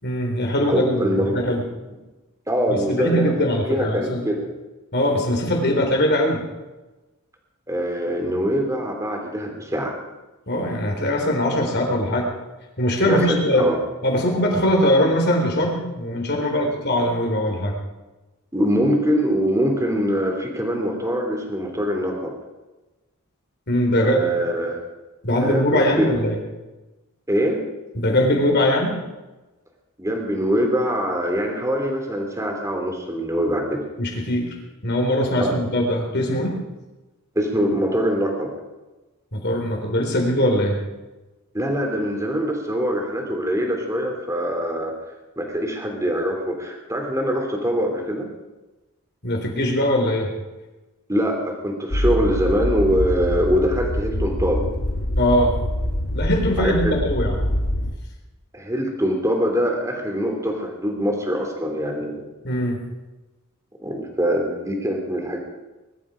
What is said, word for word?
امم هي حلوه عارف جدا، فكره ال... حلوه. اه بس بعيده الميزانيه جدا على فيها فكره كانت مسافه. كده. اه بس مسافه قد ايه بقى؟ هتلاقيها بعيده قوي. آه نويبع بعد دهب بساعه. اه يعني هتلاقي مثلا عشر ساعات ولا حاجه. المشكله مفيش مثلا طيارة. اه. اه بس ممكن بقى تاخدها طيران مثلا لشرم، ومن شرم بقى تطلع على نويبع ولا حاجه. ممكن وممكن آه، في كمان مطار اسمه مطار النقب. امم ده جنب، آه ده عند آه نويبع يعني ولا ممكن. ايه؟ ايه. ده جنب نويبع يعني؟ جنب نويبع آه، يعني حوالي مثلا ساعة ساعة ونص من نويبع كده. مش كتير. انا اول مره اسمع اسم اه المطار ده، ده اسمه ايه؟ اسمه مطار النقب. مطار النقد، ده لسه جديد ولا ايه؟ لا لا ده من زمان بس هو رحلاته قليلة شوية ف ما تلاقيش حد يعرفه. تعرف ان انا رحت طابة قبل كده. ده في الجيش بقى ولا ايه؟ لا كنت في شغل زمان و... ودخلت هيلتون طابة. اه لا هيلتون في اي عارف حته قوي يعني. هيلتون طابة ده اخر نقطة في حدود مصر اصلا يعني. امم فدي كانت من الحاجات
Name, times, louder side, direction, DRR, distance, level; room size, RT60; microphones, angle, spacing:
voice 1, 0.0-1.6 2.7-4.2 4.9-6.4 10.5-12.3 12.8-13.7 14.0-17.8 23.7-24.3 25.2-26.4 27.9-29.0 34.0-34.6 34.8-36.6 39.3-40.8 49.2-50.3 55.2-55.5 56.1-57.5 62.4-62.8, left 1 dB, 50° left, 1 dB, 4.0 m, -21 dB
voice 2, 0.7-1.5 2.5-4.5 7.7-10.0 13.0-13.8 18.5-22.3 24.0-24.8 25.4-26.1 27.3-27.6 30.0-33.8 35.4-35.6 37.3-38.5 41.5-44.9 45.4-48.3 51.1-54.7 56.6-56.9 58.5-62.3 63.8-65.4, equal, 15° right, 2 dB, 2.9 m, -23 dB
sound 1, 51.9-57.9, left 1 dB, 80° left, 1.8 m, -25 dB
22.0 x 12.0 x 5.0 m, 1.1 s
head